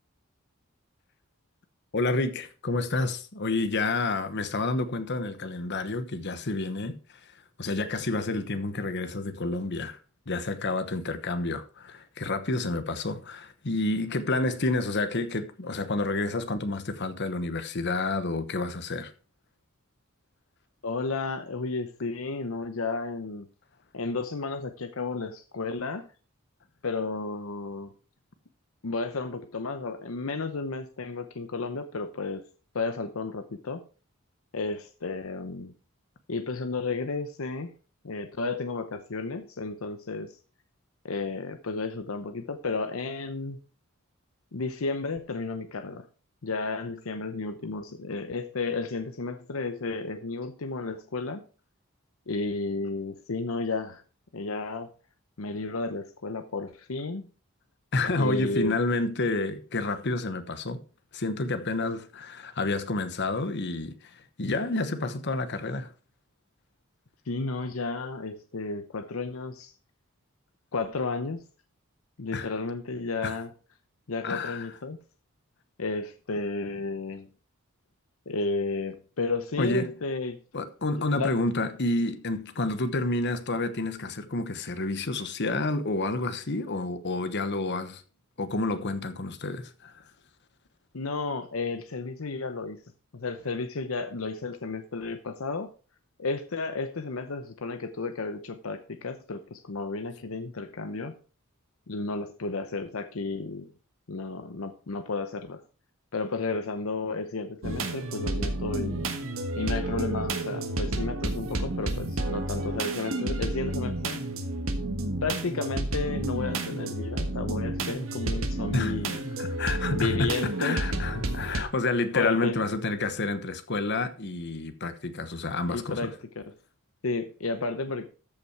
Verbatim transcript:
Hola Rick, ¿cómo estás? Oye, ya me estaba dando cuenta en el calendario que ya se viene, o sea, ya casi va a ser el tiempo en que regresas de Colombia, ya se acaba tu intercambio, qué rápido se me pasó. ¿Y qué planes tienes? O sea, ¿qué, qué- o sea, cuando regresas, ¿cuánto más te falta de la universidad o qué vas a hacer? Hola, oye, sí, no, ya en, en dos semanas aquí acabo la escuela, pero voy a estar un poquito más. En menos de un mes tengo aquí en Colombia, pero pues todavía falta un ratito. Este, y pues cuando regrese, eh, todavía tengo vacaciones, entonces eh, pues voy a disfrutar un poquito, pero en diciembre termino mi carrera. Ya en diciembre es mi último, eh, este, el siguiente semestre es, eh, es mi último en la escuela. Y sí, no, ya, ya me libro de la escuela por fin. Oye, Y finalmente, qué rápido se me pasó. Siento que apenas habías comenzado y, y ya, ya se pasó toda la carrera. sí, no, ya, este, cuatro años, cuatro años, literalmente ya, ya cuatro añitos. Este, eh, pero sí, Oye, este, un- una la, pregunta, ¿y en- cuando tú terminas todavía tienes que hacer como que servicio social o algo así? ¿O, o ya lo has, o cómo lo cuentan con ustedes? no, el servicio yo ya lo hice. O sea, el servicio ya lo hice el semestre pasado. Este, este semestre se supone que tuve que haber hecho prácticas, pero pues como vine aquí de intercambio, no las pude hacer. O sea, aquí no, no, no puedo hacerlas. Pero pues regresando el siguiente semestre, pues aquí estoy y no hay problema. O sea, pues sí me atraso un poco, pero pues no tanto. O sea, el semestre, el siguiente semestre prácticamente no voy a tener vida. Hasta voy a ser como un zombie viviente. O sea, literalmente vas Porque a tener que hacer entre escuela y prácticas, o sea, ambas Y cosas. prácticas. Sí, y aparte porque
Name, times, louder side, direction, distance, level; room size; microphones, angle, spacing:
voice 1, 1.9-7.3 7.6-10.0 10.3-19.1 57.9-60.8 61.1-65.9 72.3-72.5 73.2-73.4 74.2-74.7 79.6-80.0 80.5-88.0 88.4-90.0 118.7-119.0 119.4-126.1, left 2 dB, 55° left, 1.1 m, -29 dB
voice 2, 20.8-23.5 23.9-26.1 26.8-27.9 28.8-32.4 32.7-33.8 34.5-35.7 36.3-37.7 38.0-40.4 41.0-43.6 44.5-46.1 46.4-51.4 52.3-54.0 54.3-54.9 55.4-57.3 58.2-58.8 67.3-69.7 70.7-71.4 72.2-73.5 74.1-75.0 75.8-77.3 78.3-80.4 80.9-81.3 90.9-92.8 93.1-95.7 96.2-101.2 101.9-103.7 104.1-105.6 106.1-109.1 109.6-114.2 115.2-119.2 119.9-120.8 122.1-122.6 125.7-126.4 127.0-128.1, left 3 dB, 75° left, 0.8 m, -32 dB
sound 1, 107.6-121.6, right 2 dB, 70° right, 1.5 m, -30 dB
13.5 x 5.6 x 4.6 m
head